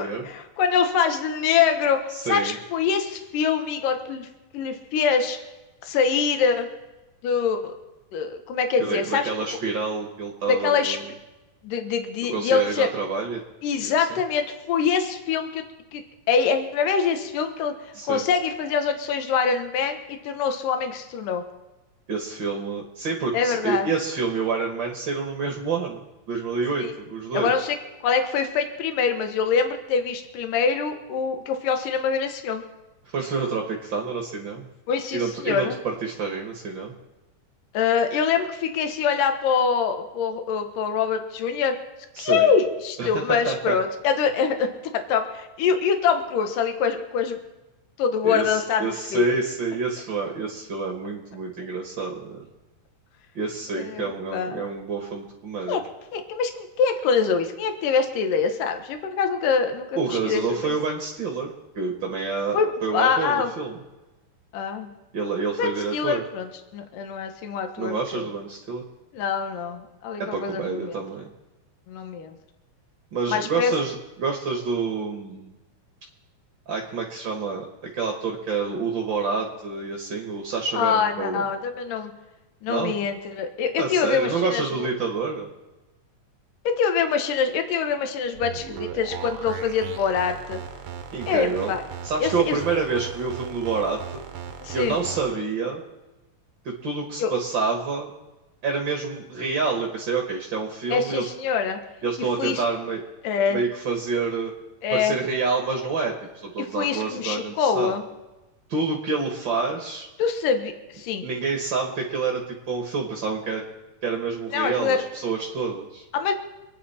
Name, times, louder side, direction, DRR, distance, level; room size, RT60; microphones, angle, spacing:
voice 1, 0.0-4.3 4.5-5.4 5.8-6.7 7.2-7.7 8.1-9.3 10.5-11.0 11.6-12.9 13.6-15.6 15.9-16.0 16.3-21.4 23.3-23.9 26.8-26.9 27.3-27.8 28.0-32.6 34.9-35.8 37.7-41.8 42.2-44.7 44.9-47.4 48.0-49.3 53.7-54.6 55.7-55.8 56.1-60.8 62.5-63.5 64.5-65.0 65.6-68.3 69.1-71.0 71.9-72.3 73.3-73.7 80.7-82.1 82.6-84.6 86.6-90.6 91.3-91.8 92.2-92.6 94.6-95.0 97.2-97.3 100.9-101.8 102.4-102.6 103.2-103.6 104.8-105.2 106.6-108.0 110.2-111.3 114.5-115.0 116.1-116.3, left 6 dB, 70° left, 6 dB, 2.8 m, -24 dB
voice 2, 2.2-2.6 8.8-11.0 12.3-13.4 13.8-13.9 17.9-18.2 22.1-27.7 33.1-34.7 35.1-36.9 42.1-42.5 43.0-43.1 43.4-43.7 48.2-52.4 53.3-55.8 59.9-63.8 65.1-66.2 67.8-68.8 70.2-71.3 73.1-75.5 76.7-81.5 82.7-82.9 83.8-85.5 91.1-91.7 92.0-94.2 94.7-95.8 96.6-98.1 98.6-101.3 102.0-103.0 103.5-104.5 104.9-106.1 106.4-108.0 108.7-110.1 111.2-113.6 114.0-116.0, right 4 dB, 50° right, 1 dB, 1.4 m, -28 dB
sound 1, 88.3-95.3, right 8 dB, 70° right, 1.4 m, -37 dB
25.5 x 9.8 x 4.3 m, 1.1 s
omnidirectional pair, 4.1 m